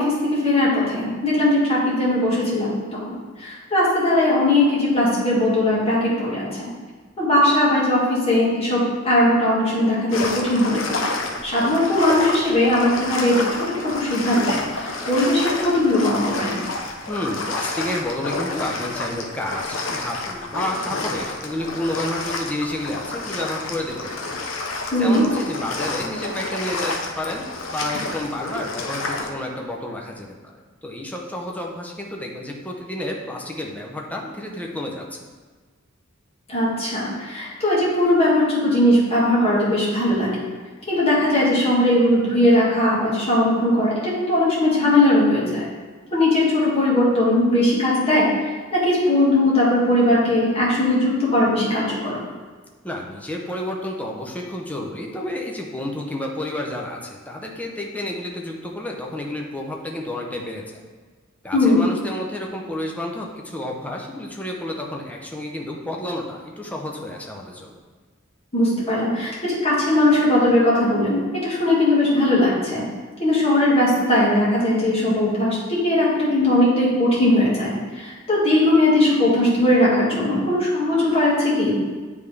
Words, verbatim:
Office থেকে ফেরার পথে দেখলাম যে ট্রাফিক জ্যামে বসেছিলাম তখন রাস্তা ধারে অনেক কিছু প্লাস্টিকের বোতল আর প্যাকেট পড়ে আছে। বাসা আবার যে অফিসে এসব এড়ানোটা অনেক সময় দেখা দিলে কঠিন হয়ে যায়। সাধারণত মানুষ হিসেবে আমার কিভাবে ছোট ছোট সিদ্ধান্ত পরিবেশের প্রতি দুর্বল হবে। হুম প্লাস্টিকের বোতলে কিন্তু কাগজ চাইলে কাজ আর তারপরে এগুলি পুনর্ব্যবহারযোগ্য জিনিস এগুলি আছে কি ব্যবহার করে দেবে। যেমন হচ্ছে যে বাজারে নিজের ব্যাগটা নিয়ে যেতে পারেন বা এরকম বারবার ব্যবহারযোগ্য কোনো একটা বোতল রাখা যেতে পারে। তো এইসব সহজ অভ্যাসে কিন্তু দেখবেন যে প্রতিদিনের প্লাস্টিকের ব্যবহারটা ধীরে ধীরে কমে যাচ্ছে। আচ্ছা, তো এই যে পুনর্ব্যবহারযোগ্য জিনিস ব্যবহার করাটা বেশ ভালো লাগে, কিন্তু দেখা যায় যে শহরে এগুলো ধুয়ে রাখা বা যে সংরক্ষণ করা এটা কিন্তু অনেক সময় ঝামেলার হয়ে যায়। তো নিজের ছোট পরিবর্তন বেশি কাজ দেয় নাকি যে বন্ধু তারপর পরিবারকে একসঙ্গে যুক্ত করা বেশি কার্যকর? না, নিজের পরিবর্তন তো অবশ্যই খুব জরুরি। তবে এই যে বন্ধু কিংবা পরিবার যারা আছে তাদেরকে দেখবেন এগুলিতে যুক্ত করলে তখন এগুলির প্রভাবটা কিন্তু অনেকটাই বেড়ে যায়। কাছের হুম। মানুষদের মধ্যে এরকম পরিবেশ বান্ধব কিছু অভ্যাস এগুলি ছড়িয়ে পড়লে তখন একসঙ্গে কিন্তু বদলানোটা একটু সহজ হয়ে আসে আমাদের জন্য। বুঝতে পারলাম। এই যে কাছের মানুষের বদলের কথা বললেন, এটা শুনে কিন্তু বেশ ভালো লাগছে। কিন্তু শহরের ব্যস্ততায় দেখা যায় যে এসব অভ্যাস টিকিয়ে রাখাটা কিন্তু অনেকটাই কঠিন হয়ে যায়। তো দীর্ঘমেয়াদী এসব অভ্যাস ধরে রাখার জন্য কোনো সহজ উপায় আছে কি?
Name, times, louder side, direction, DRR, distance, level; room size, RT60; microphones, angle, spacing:
voice 1, 0.0-2.8 3.0-6.7 7.2-11.0 11.4-16.6 24.9-25.2 36.5-40.3 40.9-45.7 46.1-48.3 48.7-52.2 61.5-61.8 68.5-72.8 73.2-81.8, left 1 dB, 30° left, -7 dB, 1.9 m, -19 dB
deep water footsteps, 10.1-29.3, left 3 dB, 75° left, 0.7 m, -29 dB
voice 2, 17.1-24.3 25.0-30.5 30.8-35.2 52.8-60.8 61.4-67.8, left 1 dB, 10° left, 0 dB, 0.7 m, -30 dB
9.1 x 3.5 x 3.3 m, 1.4 s
head